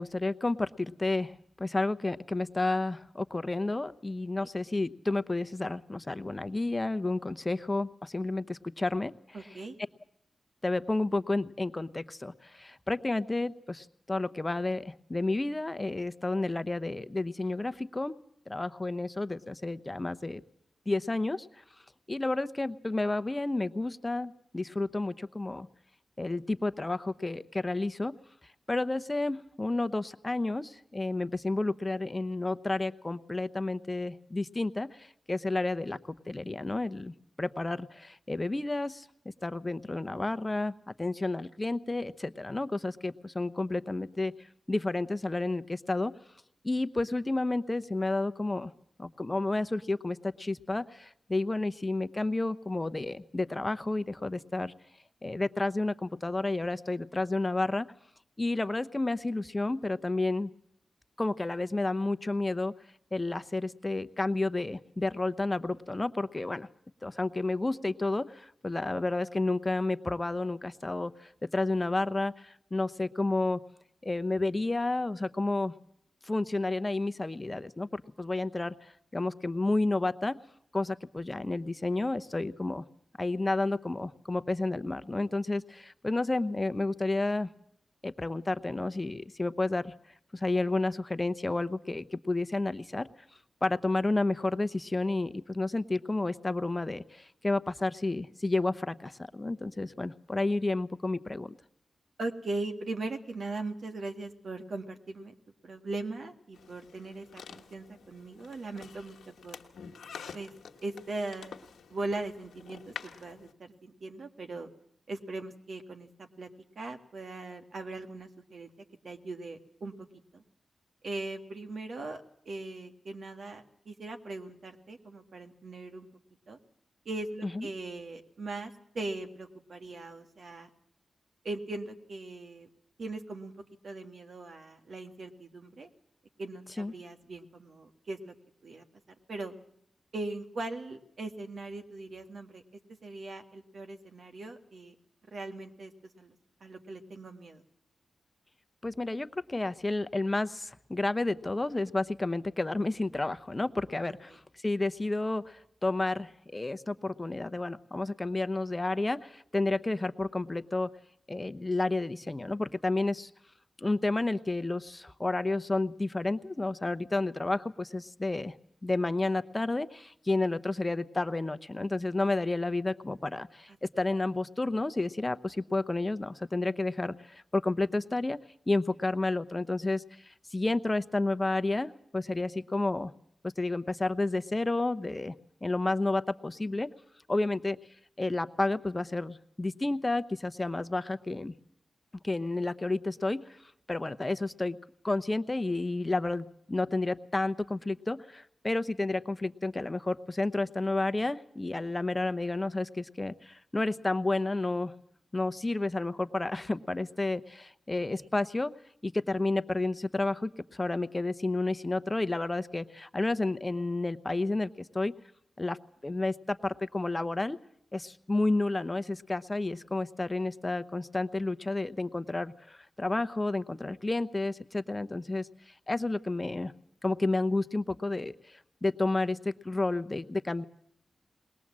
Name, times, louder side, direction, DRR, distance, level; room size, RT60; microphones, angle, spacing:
voice 1, 0.0-9.1 10.6-18.2 18.5-20.4 20.9-21.6 22.1-25.7 26.2-28.2 28.7-40.7 41.0-44.3 44.7-46.1 46.6-48.7 49.0-54.7 55.2-57.9 58.4-60.5 61.2-62.7 63.1-66.7 67.0-73.6 74.0-75.7 76.2-80.4 80.7-82.8 83.2-87.5 88.0-89.9 90.3-93.1 93.6-101.5 127.4-127.7 136.8-136.9 148.8-160.9 161.3-163.3 163.8-168.6 168.8-173.7 174.0-183.1 183.6-185.4 185.6-186.9 187.3-187.8 188.2-191.5 192.2-193.6 193.9-194.8 195.0-204.9 205.3-208.7 209.0-214.7 214.9-215.1 215.6-215.8 216.0-217.6 217.9-226.7 227.0-230.6, left 2 dB, 30° left, 13 dB, 0.8 m, -31 dB
voice 2, 9.3-9.8 102.2-105.3 105.6-109.6 110.3-110.5 110.8-111.6 111.9-114.7 115.1-116.5 116.8-118.7 119.0-120.1 120.3-120.4 121.0-126.1 126.5-126.6 127.1-130.7 131.4-132.7 133.0-135.9 136.4-138.4 138.6-138.8 139.3-139.5 140.1-142.6 142.9-145.0 145.3-146.4 146.6-147.6 154.1-154.2 208.2-208.3, right 2 dB, 70° right, 6 dB, 1.8 m, -39 dB
sound 1, 106.5-113.5, left 7 dB, 90° left, 1.3 m, -48 dB
21.0 x 19.5 x 7.5 m, 0.73 s
cardioid pair, 45°, 0 cm